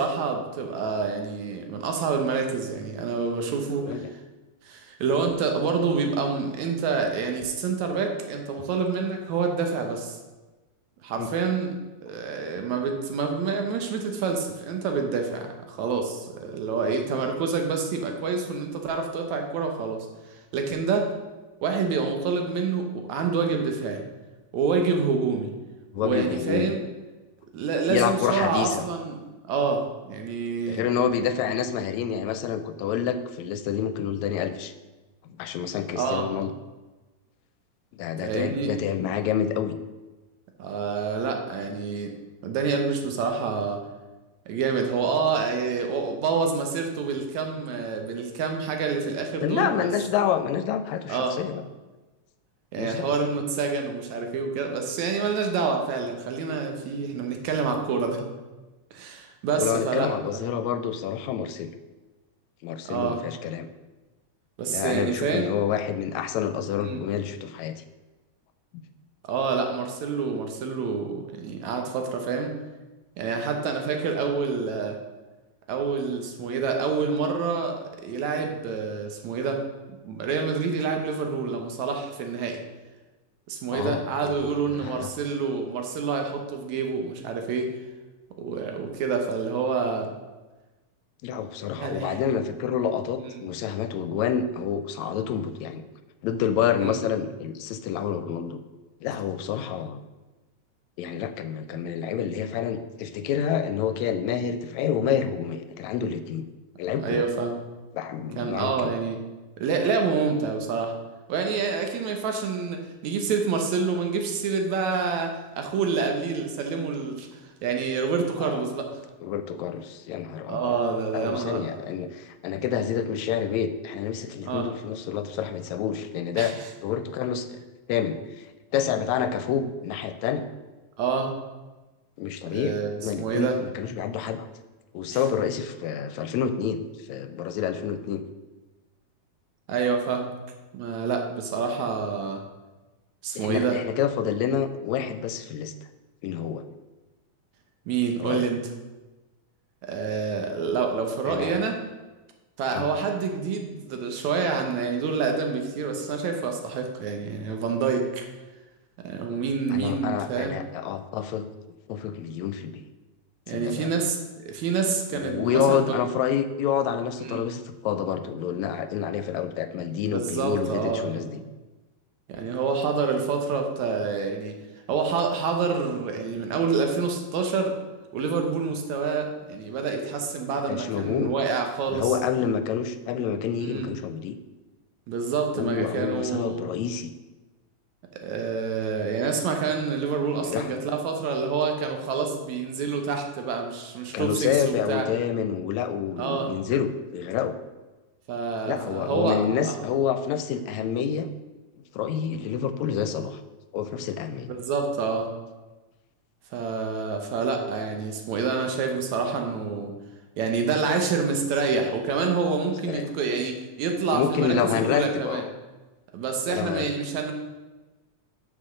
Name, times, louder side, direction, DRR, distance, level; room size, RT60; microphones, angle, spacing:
voice 1, 0.0-4.0 4.6-10.2 11.0-11.7 12.0-21.2 21.6-24.0 24.5-25.5 26.0-26.8 27.5-30.9 35.9-36.3 38.2-38.7 40.6-42.2 42.4-43.8 44.5-49.9 51.1-51.4 52.7-58.2 58.9-60.1 60.4-60.5 62.9-63.2 64.6-65.5 66.8-67.0 69.2-72.5 73.2-75.0 75.7-79.7 80.0-82.6 83.5-87.7 88.4-90.1 91.8-92.2 93.4-93.5 96.8-97.0 107.0-107.6 108.4-109.2 109.6-110.9 111.3-119.0 120.5-121.6 124.5-124.6 126.4-126.7 131.0-131.3 132.5-133.6 135.1-135.2 139.7-140.4 140.7-142.4 143.2-143.8 147.9-148.6 149.8-151.8 152.6-158.2 159.0-160.5 163.5-166.0 167.2-167.4 170.0-171.2 172.3-174.6 174.9-177.8 178.1-182.1 183.6-183.9 185.1-186.6 188.1-195.1 196.2-196.5 198.3-199.8 204.5-205.3 206.5-210.0 210.4-215.4 216.1-217.3, right 5 dB, 75° right, 4 dB, 2.2 m, -27 dB
voice 2, 25.9-26.7 27.9-28.9 30.7-34.7 35.4-36.5 38.0-39.8 49.4-51.6 52.8-53.1 59.6-61.7 62.6-63.7 64.7-67.7 83.7-84.3 84.7-85.1 91.2-95.9 96.2-98.6 99.0-100.0 101.0-106.4 106.8-107.3 107.9-108.9 118.4-118.6 119.2-120.8 121.1-127.6 127.9-128.4 128.7-130.5 132.2-134.5 134.9-136.8 137.1-138.2 143.4-145.7 146.2-146.6 148.2-148.5 151.3-151.5 152.7-152.9 159.7-161.5 161.9-162.8 163.5-163.9 165.1-171.4 180.7-181.4 181.9-184.4 185.6-187.1 190.4-190.8 194.1-197.5 198.7-201.3 201.9-203.4 203.7-204.5 212.9-213.1 214.1-215.5 216.5-216.9, left 8 dB, 80° left, 10 dB, 1.8 m, -28 dB
6.3 x 5.9 x 6.4 m, 1.2 s
omnidirectional pair, 3.3 m